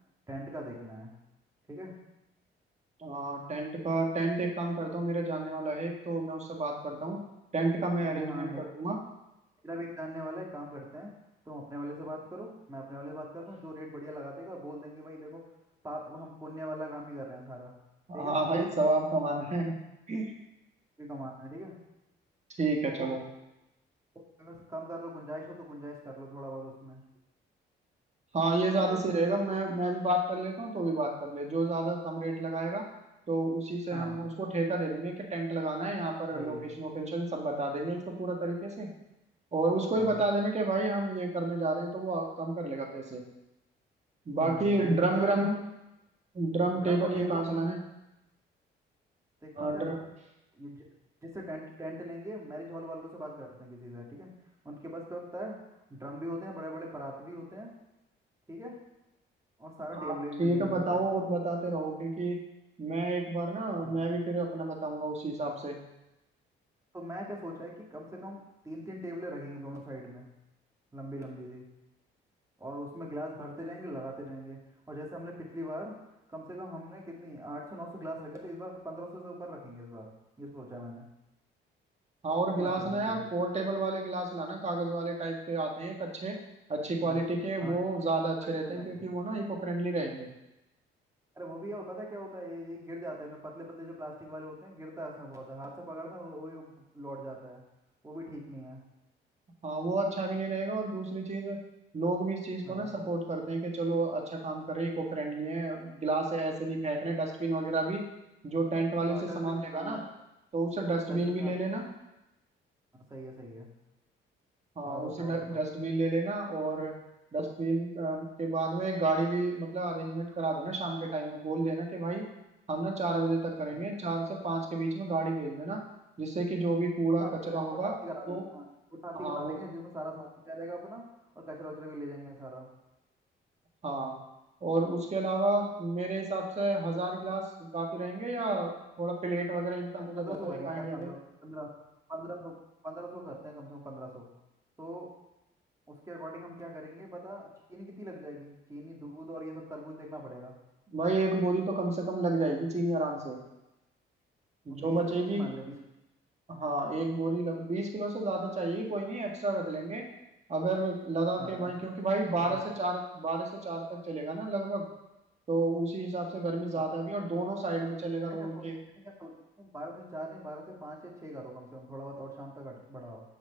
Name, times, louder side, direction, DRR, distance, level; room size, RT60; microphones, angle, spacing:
voice 1, 0.3-1.1 1.7-1.9 8.1-8.6 9.6-11.1 11.5-15.4 15.8-17.7 18.1-18.4 21.0-21.7 22.8-23.2 24.4-27.0 28.8-29.0 33.9-34.2 36.3-36.6 40.0-40.2 44.4-45.4 46.8-47.4 49.4-49.9 50.5-50.8 51.2-54.3 54.6-55.6 55.9-57.7 58.5-58.8 59.6-61.1 63.8-64.0 66.9-70.3 70.9-71.6 72.6-74.6 74.9-75.9 76.3-80.1 80.4-81.1 82.5-83.2 87.0-87.2 87.6-87.8 88.4-89.1 91.4-97.6 98.0-98.8 102.6-102.9 109.0-110.0 110.9-111.5 113.1-113.7 114.8-115.6 123.7-123.9 127.1-128.7 129.0-131.0 131.3-132.7 139.9-141.7 142.1-142.6 142.8-144.3 144.8-145.1 145.9-150.5 154.7-155.7 161.4-161.7 162.3-162.6 166.7-166.8 168.3-168.6 168.9-173.2, equal, 15° right, -2 dB, 2.3 m, -41 dB
voice 2, 3.0-7.2 7.5-9.0 18.1-19.8 20.1-20.3 22.6-23.2 28.3-32.9 33.3-38.9 39.5-43.2 44.2-45.6 46.3-47.8 49.6-50.0 59.9-62.5 62.8-65.8 82.2-86.4 86.7-90.3 99.6-101.6 101.9-108.1 108.4-110.0 110.5-111.9 114.7-117.0 117.3-122.3 122.7-125.9 126.2-128.0 128.3-128.4 129.1-129.6 133.8-134.2 134.6-141.1 150.9-153.4 154.6-155.5 156.5-160.0 160.5-164.9 165.5-168.8, right 2 dB, 35° right, 1 dB, 1.7 m, -31 dB
7.8 x 5.2 x 6.5 m, 0.92 s
cardioid pair, 90°, 20 cm